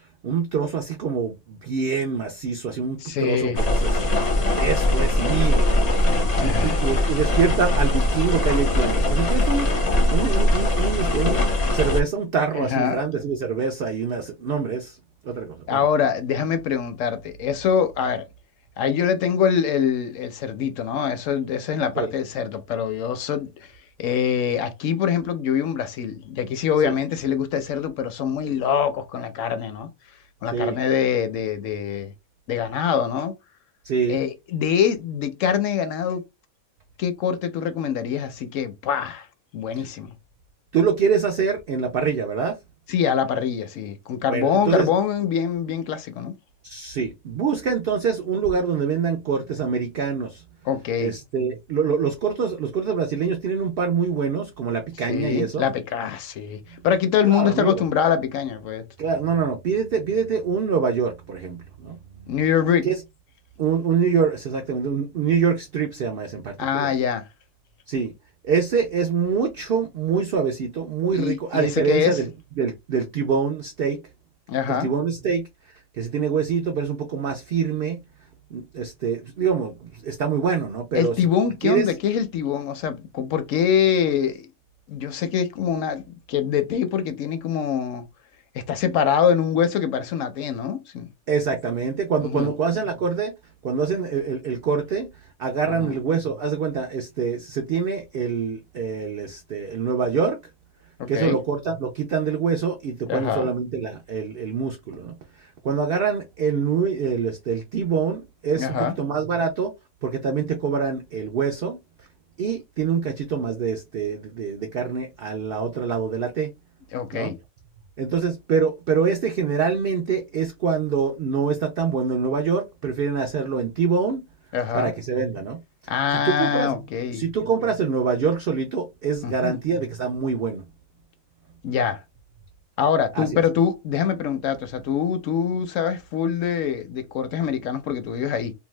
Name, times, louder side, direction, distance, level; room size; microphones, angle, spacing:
voice 1, 0.2-4.3 4.6-9.7 10.1-11.4 11.7-15.0 15.2-15.8 22.0-22.1 26.8-26.9 30.5-30.8 33.8-34.2 40.7-42.6 44.3-44.9 46.6-50.4 51.0-55.6 57.3-57.8 59.0-62.0 62.8-62.9 63.6-66.9 67.9-68.1 68.4-72.3 72.6-74.0 74.7-75.5 76.0-78.0 78.5-81.2 81.6-81.9 91.3-93.3 93.6-95.1 95.4-100.4 101.1-109.7 110.0-111.8 112.4-116.5 117.1-117.3 118.0-124.2 124.7-125.6 126.1-126.7 127.1-130.6 133.2-133.4, right 6 dB, 70° right, 0.5 m, -25 dB
voice 2, 3.0-3.6 6.4-6.8 12.5-13.0 15.7-18.3 18.8-23.7 24.0-29.9 30.4-32.1 32.5-33.3 34.1-36.2 37.0-39.3 39.5-40.1 42.9-46.3 50.7-51.2 55.1-58.9 62.3-62.9 66.6-67.3 71.1-72.2 74.5-74.9 80.9-84.5 84.9-88.0 88.5-91.1 92.2-92.5 95.7-96.0 101.0-101.4 103.1-103.5 108.6-108.9 116.9-117.4 124.5-124.9 125.9-127.3 129.2-129.6 131.6-132.0 132.8-138.5, left 8 dB, 70° left, 0.9 m, -24 dB
sound 1, 3.5-12.0, left 1 dB, 40° left, 0.6 m, -21 dB
2.7 x 2.2 x 3.1 m
omnidirectional pair, 1.5 m